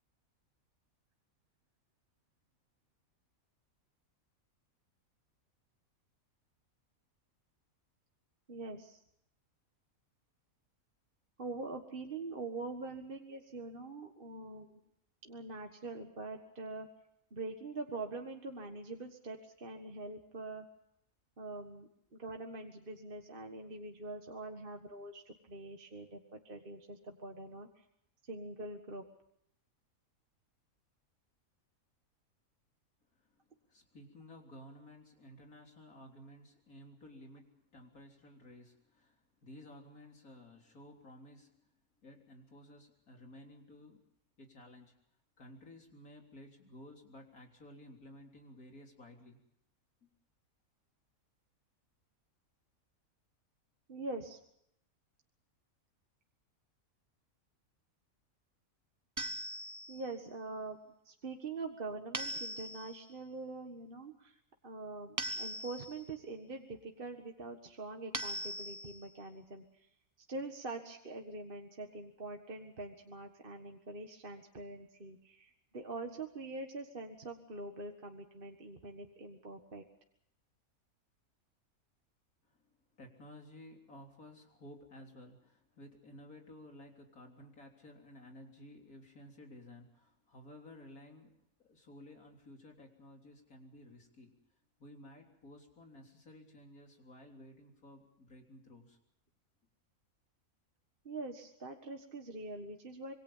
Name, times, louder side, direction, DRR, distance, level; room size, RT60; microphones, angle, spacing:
voice 1, 8.5-9.0 11.4-14.8 15.2-16.9 17.3-20.7 21.4-27.8 28.2-29.0 53.9-54.4 59.9-60.8 61.1-64.4 64.6-69.9 70.3-79.8 101.1-103.1, right 3 dB, 40° right, 3 dB, 1.8 m, -44 dB
voice 2, 33.7-41.7 42.0-44.0 44.4-44.9 45.4-49.4 50.0-50.1 82.5-82.7 83.0-91.3 91.6-94.4 94.8-99.0, left 1 dB, 80° left, 2 dB, 4.0 m, -55 dB
sound 1, 59.2-60.1 62.1-63.0 65.2-66.1 68.1-69.1, right 1 dB, 15° right, 0.8 m, -40 dB
26.5 x 23.0 x 5.6 m, 0.75 s
omnidirectional pair, 1.5 m